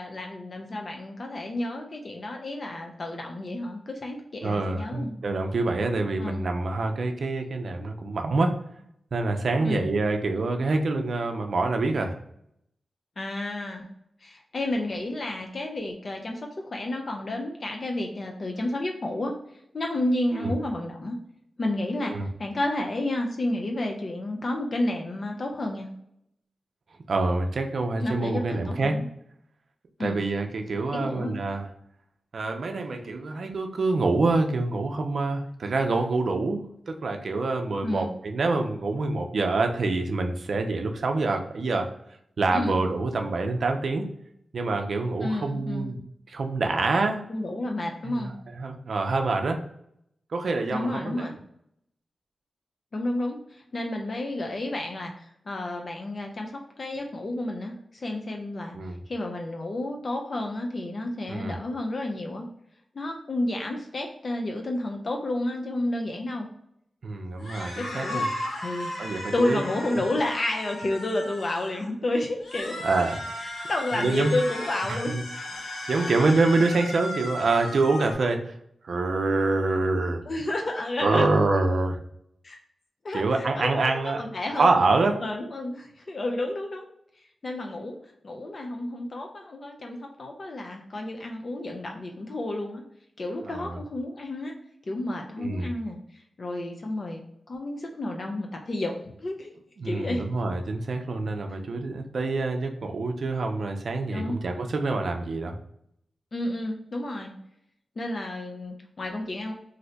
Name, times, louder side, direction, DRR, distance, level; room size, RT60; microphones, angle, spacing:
voice 1, 0.0-5.2 6.2-6.4 9.6-9.9 13.2-13.8 14.2-16.4 16.7-19.3 19.7-21.2 21.6-25.9 28.0-29.0 30.0-30.2 30.9-31.4 37.8-38.1 42.5-42.8 45.2-45.9 47.3-48.3 50.7-51.3 52.9-55.1 55.5-58.7 59.1-62.5 62.9-66.5 67.8-68.3 68.6-68.9 69.3-72.8 73.4-75.1 80.3-81.3 82.4-82.6 83.0-84.8 85.2-86.9 87.4-88.0 88.2-92.8 93.2-94.5 94.9-97.2 97.5-99.5 99.8-100.2 101.5-101.6 104.1-104.4 106.3-107.3 108.0-109.5, left 1 dB, 55° left, 2 dB, 0.5 m, -31 dB
voice 2, 4.4-8.5 9.1-12.1 20.3-20.5 22.1-22.3 27.1-29.0 30.0-31.7 32.3-41.9 42.4-44.0 44.5-46.0 46.3-47.2 48.0-49.6 50.3-51.3 58.7-59.0 61.3-61.6 67.0-68.3 69.0-69.6 69.9-70.0 72.8-73.2 73.9-74.3 74.9-75.2 75.6-78.5 78.8-80.2 81.0-82.0 83.1-84.3 84.6-85.2 93.4-93.8 95.4-95.7 99.8-105.5, right 3 dB, 70° right, 4 dB, 0.4 m, -26 dB
sound 1, 67.4-71.9 72.4-78.1, left 1 dB, 85° left, 0.8 m, -35 dB
2.6 x 2.1 x 3.8 m, 0.75 s
cardioid pair, 60°, 0 cm